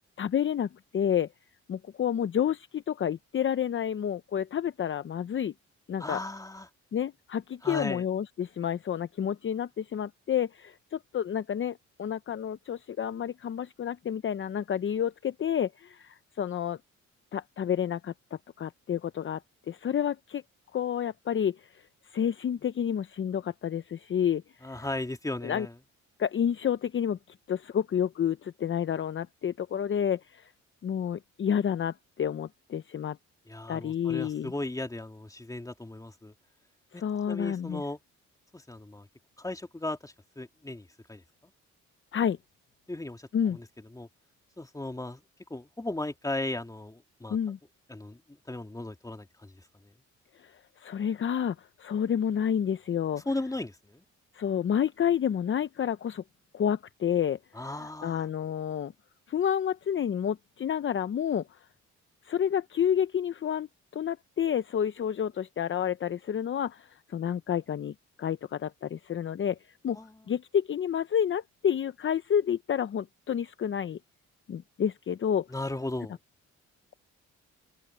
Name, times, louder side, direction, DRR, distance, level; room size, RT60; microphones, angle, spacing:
voice 1, 0.2-1.3 1.7-5.5 5.9-6.2 6.9-16.8 17.3-19.4 19.7-20.4 20.7-24.9 25.4-25.7 26.2-27.2 27.5-30.5 30.8-33.2 33.7-34.5 36.9-37.8 42.1-42.4 43.3-43.6 47.3-47.6 50.3-53.2 54.3-56.2 56.5-58.9 59.3-61.6 62.2-63.7 63.9-70.0 70.3-74.0 74.5-75.5, left 9 dB, 40° left, 0.7 m, -30 dB
voice 2, 6.0-6.7 7.6-8.0 24.6-25.7 33.5-36.3 36.9-38.0 38.5-39.1 39.4-41.2 42.9-43.6 43.9-44.1 44.6-45.2 45.5-47.4 47.9-48.2 48.5-49.5 53.1-54.0 57.5-58.3 69.9-70.1 75.5-76.2, left 2 dB, 10° left, 2.8 m, -36 dB
open air
cardioid pair, 90°, 30 cm